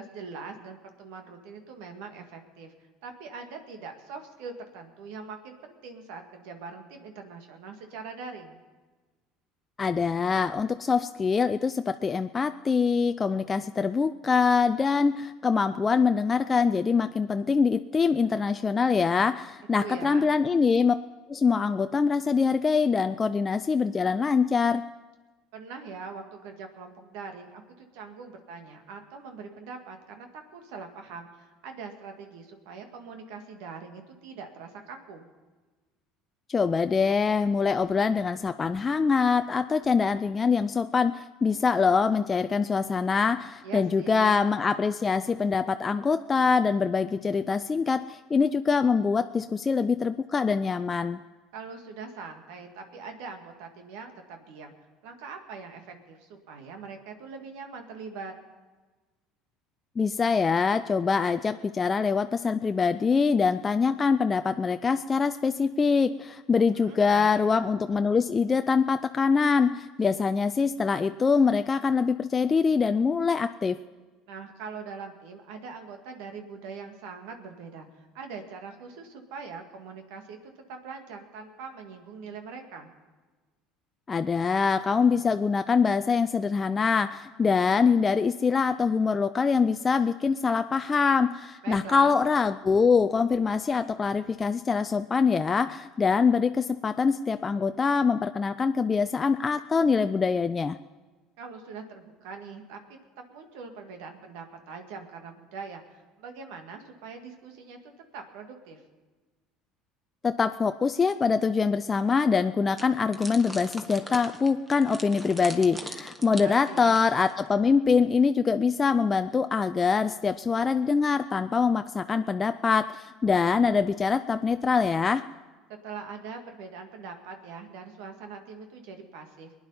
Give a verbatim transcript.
jelas dan pertemuan rutin itu memang efektif. Tapi ada tidak soft skill tertentu yang makin penting saat kerja bareng tim internasional secara daring? Ada, untuk soft skill itu seperti empati, komunikasi terbuka, dan kemampuan mendengarkan. Jadi makin penting di tim internasional ya. Nah, Gitu ya. keterampilan ini membantu semua anggota merasa dihargai dan koordinasi berjalan lancar. Pernah ya, waktu kerja kelompok daring, aku itu canggung bertanya atau memberi pendapat karena takut salah paham. Ada strategi supaya komunikasi daring itu tidak terasa kaku. Coba deh, mulai obrolan dengan sapaan hangat atau candaan ringan yang sopan bisa loh mencairkan suasana Ya dan sih. juga mengapresiasi pendapat anggota dan berbagi cerita singkat. Ini juga membuat diskusi lebih terbuka dan nyaman. Kalau sudah santai, tapi ada anggota tim yang tetap diam, langkah apa yang efektif supaya mereka itu lebih nyaman terlibat? Bisa ya, coba ajak bicara lewat pesan pribadi dan tanyakan pendapat mereka secara spesifik. Beri Hmm, juga ya. ruang untuk menulis ide tanpa tekanan. Biasanya sih setelah itu mereka akan lebih percaya diri dan mulai aktif. Nah, kalau dalam tim ada anggota dari budaya yang sangat berbeda, ada cara khusus supaya komunikasi itu tetap lancar tanpa menyinggung nilai mereka. Ada, kamu bisa gunakan bahasa yang sederhana dan hindari istilah atau humor lokal yang bisa bikin salah paham. Nah, Baiklah. kalau ragu, konfirmasi atau klarifikasi secara sopan ya, dan beri kesempatan setiap anggota memperkenalkan kebiasaan atau nilai budayanya. Kalau sudah terbuka nih, tapi tetap muncul perbedaan pendapat tajam karena budaya, bagaimana supaya diskusinya itu tetap produktif? Tetap fokus ya pada tujuan bersama dan gunakan argumen berbasis data, bukan opini pribadi. Baik. Moderator atau pemimpin ini juga bisa membantu agar setiap suara didengar tanpa memaksakan pendapat dan ada bicara tetap netral ya. Setelah ada perbedaan pendapat ya, dan suasana tim itu jadi pasif.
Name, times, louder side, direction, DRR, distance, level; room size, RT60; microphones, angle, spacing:
voice 1, 0.0-2.7 3.0-8.6 19.8-20.3 25.5-35.3 43.6-44.4 51.5-54.7 55.0-58.3 66.5-67.4 74.3-82.9 91.6-92.1 101.4-108.8 116.3-117.0 125.8-129.5, right 5 dB, 75° right, 5 dB, 1.8 m, -42 dB
voice 2, 9.8-20.9 21.3-24.9 36.5-51.2 60.0-73.8 84.1-100.8 110.2-125.3, left 5 dB, 30° left, 9 dB, 0.4 m, -24 dB
sound 1, 112.8-117.5, right 1 dB, 15° right, 1.6 m, -42 dB
23.0 x 9.6 x 5.5 m, 1.3 s
hypercardioid pair, 75°, 0 cm